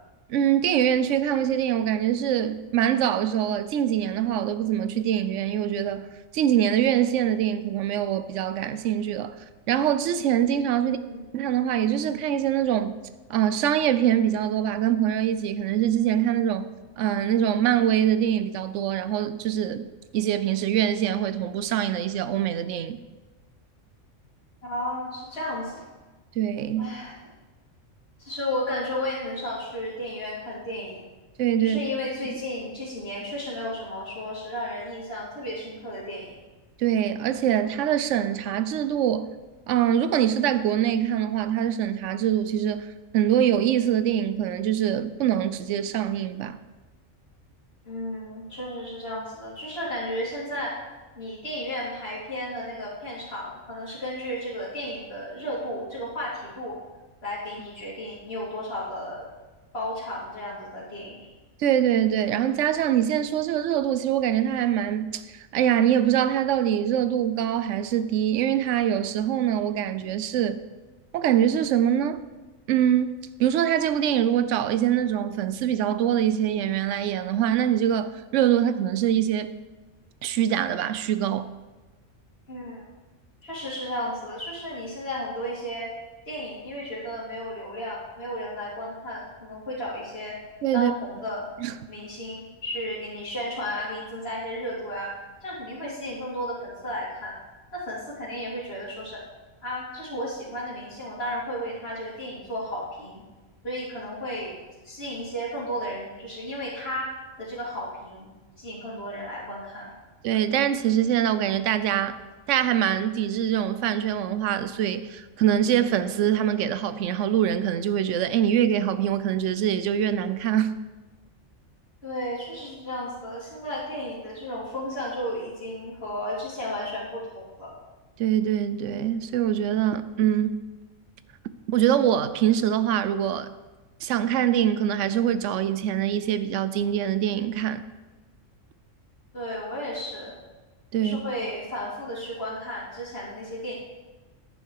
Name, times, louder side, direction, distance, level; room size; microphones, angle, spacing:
voice 1, 0.3-6.0 6.3-9.3 9.7-11.0 11.3-12.9 13.3-16.7 17.0-19.9 20.1-23.0 26.4-26.9 31.4-31.8 36.8-39.3 39.7-42.9 43.1-46.6 61.6-70.6 71.1-72.2 72.7-79.5 80.2-81.5 90.6-90.9 91.6-91.8 110.2-112.2 112.5-120.7 128.2-130.6 131.7-133.5 134.0-137.8 140.9-141.2, right 10 dB, 70° right, 0.9 m, -24 dB
voice 2, 10.8-11.2 24.6-25.9 26.8-27.2 28.2-31.0 31.6-36.4 47.8-50.7 51.1-56.8 57.2-59.3 59.7-61.3 82.5-82.8 83.4-85.9 86.2-90.4 90.7-91.5 91.9-95.1 95.4-97.3 97.7-99.2 99.6-103.2 103.6-104.5 104.8-107.1 107.4-108.3 108.6-109.9 122.0-127.7 139.3-140.3 141.0-143.7, equal, 50° left, 3.1 m, -33 dB
10.5 x 9.7 x 4.7 m
omnidirectional pair, 1.3 m